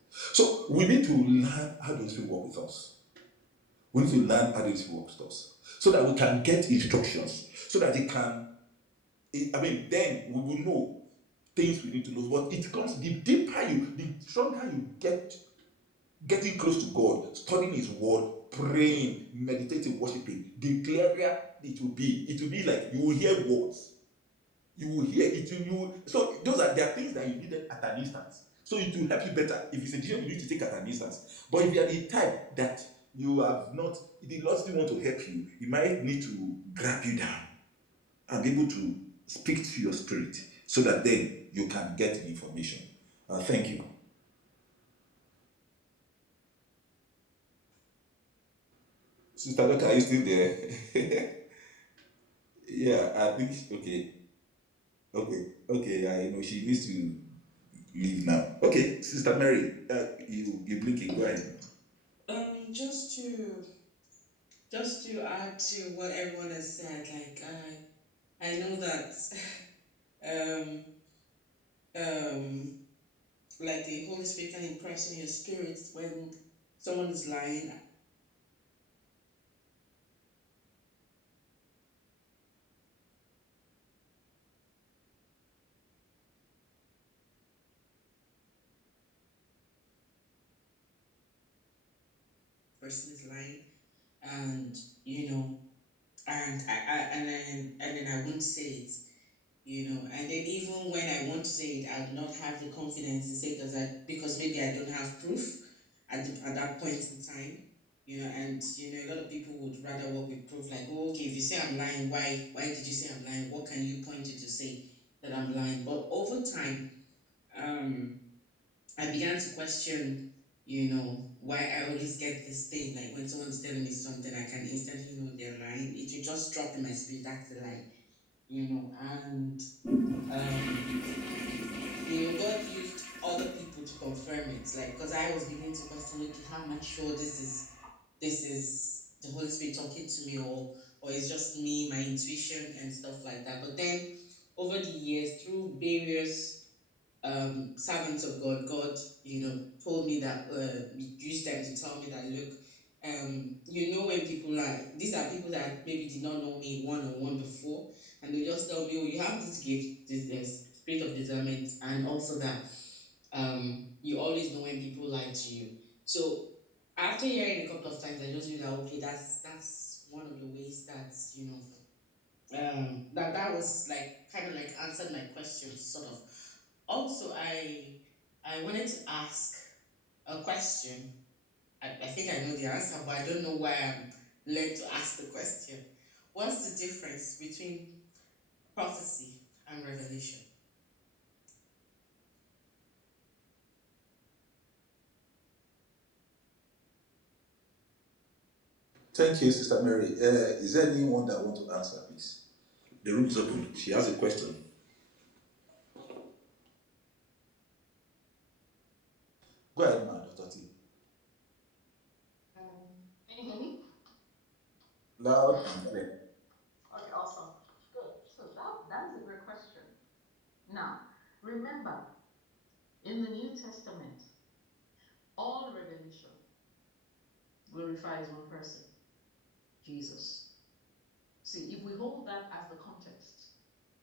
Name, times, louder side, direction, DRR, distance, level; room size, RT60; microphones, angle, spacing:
voice 1, 0.1-2.9 3.9-8.4 9.3-10.9 11.6-15.2 16.2-17.2 17.5-18.2 18.5-21.3 21.6-23.9 24.8-28.2 28.7-32.8 33.1-33.9 34.2-37.4 38.3-38.9 39.3-40.4 40.7-41.2 41.5-42.8 43.3-43.8 49.4-51.2 51.5-51.7 52.7-53.5 53.9-54.0 55.1-55.4 55.7-57.2 57.9-61.4 199.1-202.3 203.0-204.5 206.0-206.1 209.8-210.6 215.2-215.8, right 1 dB, 45° right, 2 dB, 0.5 m, -29 dB
voice 2, 62.3-63.7 64.7-67.8 68.4-69.6 70.2-70.9 71.9-72.7 73.6-76.3 76.8-77.7 92.8-93.6 94.2-95.5 96.3-99.0 99.6-105.7 106.1-107.6 108.1-114.9 115.2-116.8 117.5-118.1 119.0-120.2 120.7-127.8 128.5-129.7 130.3-130.9 132.1-132.9 133.2-137.6 138.2-146.5 147.2-149.6 149.8-160.6 160.9-163.1 163.3-165.7 166.1-166.4 167.0-171.6 172.5-176.5 176.9-177.9 178.4-179.7 180.3-181.1 181.8-184.0 184.5-187.8 188.8-189.3 189.7-190.4, left 1 dB, 35° left, -6 dB, 1.3 m, -37 dB
sound 1, 129.8-137.9, equal, 5° left, 0.7 m, -39 dB
voice 3, 212.5-212.9 213.3-213.9 215.5-216.1 216.9-217.5 217.9-219.9 220.7-222.1 223.0-224.1 225.0-225.1 225.4-226.4 227.7-228.8 229.8-230.4 231.4-233.5, left 1 dB, 65° left, -1 dB, 1.1 m, -43 dB
3.3 x 3.2 x 2.9 m, 0.64 s
head